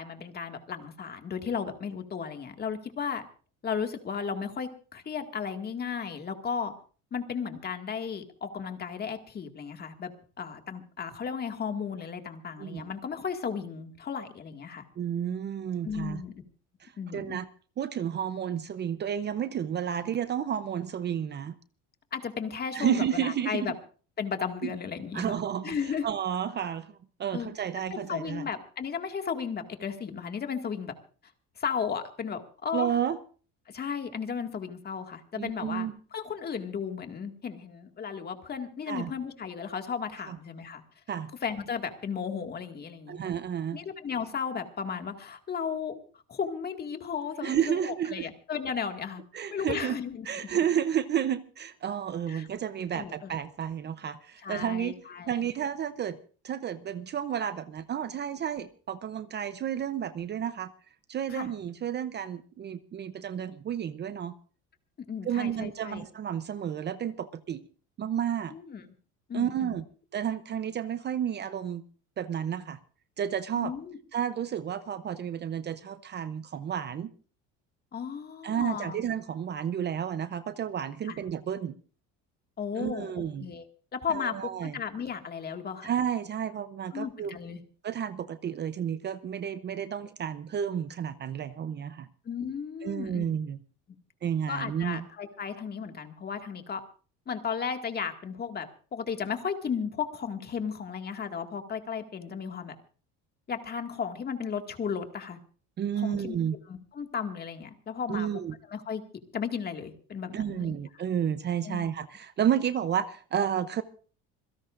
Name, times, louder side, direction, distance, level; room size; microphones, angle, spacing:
voice 1, 0.0-3.2 3.6-6.7 7.1-10.1 10.4-14.9 15.8-16.3 17.0-17.4 22.1-23.7 24.2-25.4 25.6-26.1 27.3-27.5 27.9-30.9 31.6-32.9 33.7-40.8 41.4-43.3 43.7-46.0 46.3-49.2 49.5-50.5 52.3-52.5 52.9-53.3 54.4-55.5 61.3-61.5 65.0-66.0 68.5-68.8 69.3-69.8 73.5-74.0 77.9-79.0 81.0-81.2 82.6-83.6 83.9-85.9 86.9-87.6 92.3-93.3 94.5-96.8 97.3-102.8 103.5-105.4 106.0-108.4 108.7-109.0 109.3-110.8 111.6-111.9, left 6 dB, 30° left, 2.0 m, -35 dB
voice 2, 12.6-12.9 15.0-16.2 16.8-17.5 17.8-21.5 22.7-23.8 24.6-24.7 25.1-25.7 26.0-28.4 32.7-33.2 35.4-35.9 38.9-39.1 40.3-40.4 41.1-41.3 43.1-43.8 47.4-48.3 49.3-50.0 50.3-55.0 55.2-56.2 56.4-60.7 61.1-64.3 65.2-67.6 68.0-68.5 69.3-69.8 70.1-71.8 72.2-72.8 73.2-73.7 74.1-77.1 78.4-81.7 82.8-83.5 84.1-84.7 85.8-87.4 87.8-92.1 92.8-93.6 94.2-95.0 105.8-106.6 108.1-108.5 110.3-113.8, right 9 dB, 35° right, 0.7 m, -31 dB
26.5 x 16.5 x 2.5 m
cardioid pair, 135°, 32 cm